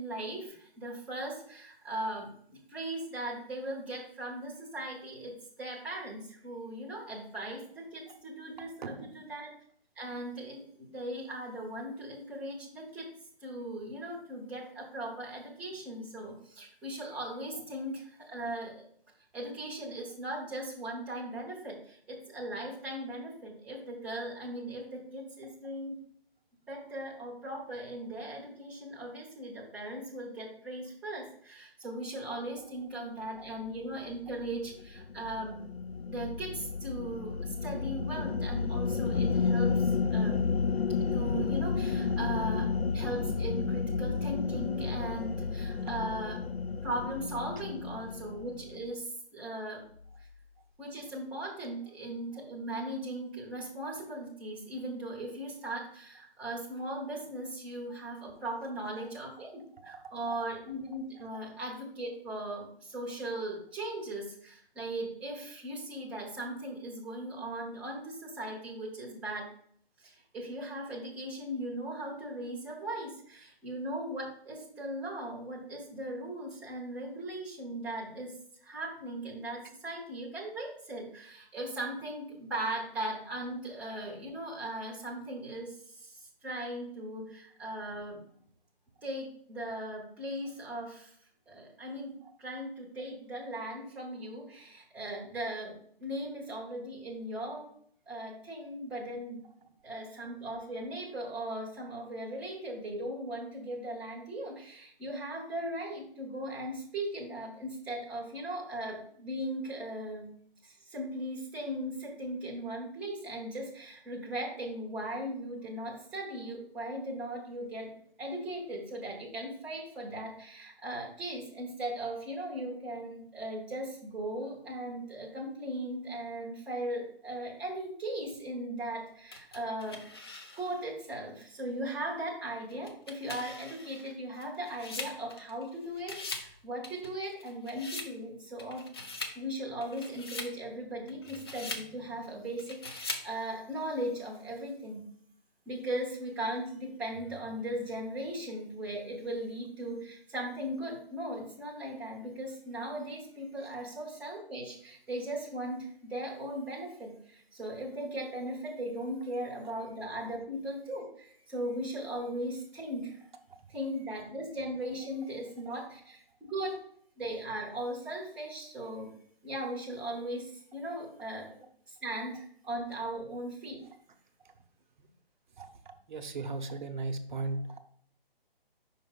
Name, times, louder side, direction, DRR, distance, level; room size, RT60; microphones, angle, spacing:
voice 1, 0.0-5.3 5.6-8.7 9.0-9.5 9.9-13.1 13.4-18.9 19.3-26.0 26.7-35.6 36.0-40.4 41.1-46.4 46.8-49.0 49.3-49.8 50.2-50.3 50.8-69.5 70.0-78.3 78.6-88.2 89.0-91.1 91.5-92.1 92.4-97.7 98.1-99.4 99.8-110.3 110.6-117.9 118.2-130.0 130.6-138.9 139.3-145.1 145.7-163.2 163.7-166.7 167.2-169.1 169.4-173.8, right 1 dB, 5° right, -4 dB, 0.8 m, -38 dB
voice 2, 8.8-9.2 15.8-15.9 17.5-17.6 33.4-33.5 41.8-42.1 45.8-45.9 47.6-47.7 50.6-50.7 59.0-59.1 59.4-59.5 59.8-60.4 61.1-61.3 92.2-92.3 99.8-99.9 160.3-160.4 163.5-163.7 166.3-166.4 174.4-174.6 175.0-175.1 175.5-177.8, right 3 dB, 50° right, 7 dB, 0.8 m, -40 dB
sound 1, 34.3-48.8, left 5 dB, 80° left, 0.7 m, -31 dB
sound 2, 129.3-130.8 131.4-131.5 132.7-135.7 136.0-136.5 136.8-138.1 138.6-139.4 139.8-140.5 141.1-141.9 142.6-143.3, left 3 dB, 25° left, 0.5 m, -41 dB
5.4 x 5.2 x 3.8 m, 0.62 s
figure-of-eight pair, 150°, 30 cm